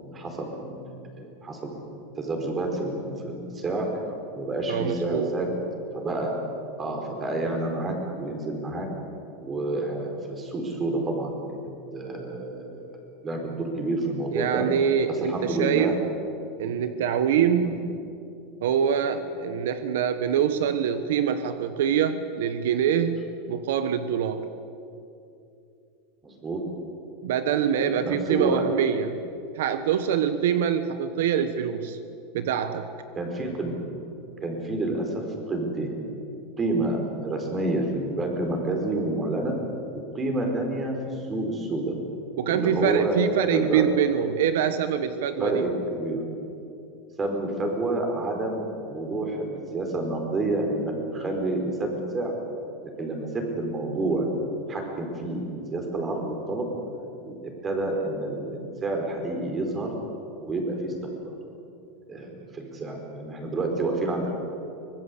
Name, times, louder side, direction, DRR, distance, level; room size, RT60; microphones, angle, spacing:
voice 1, 0.0-5.5 5.9-6.3 6.8-8.9 9.4-12.9 13.2-14.7 15.2-15.9 17.6-17.8 26.2-26.6 27.8-28.6 33.2-33.8 34.4-35.9 36.6-39.5 39.9-42.0 42.5-43.9 45.4-46.2 47.2-52.3 53.0-54.3 54.7-56.7 57.2-57.3 57.6-59.9 60.5-60.9 61.2-61.3 62.1-64.3, right 2 dB, 20° right, 3 dB, 4.7 m, -29 dB
voice 2, 4.7-5.3 14.3-16.0 16.6-17.7 18.6-24.5 27.2-29.2 29.5-32.0 32.3-32.9 42.4-45.7, right 8 dB, 80° right, 10 dB, 1.3 m, -25 dB
24.5 x 20.5 x 8.4 m, 2.7 s
supercardioid pair, 155°, 0 cm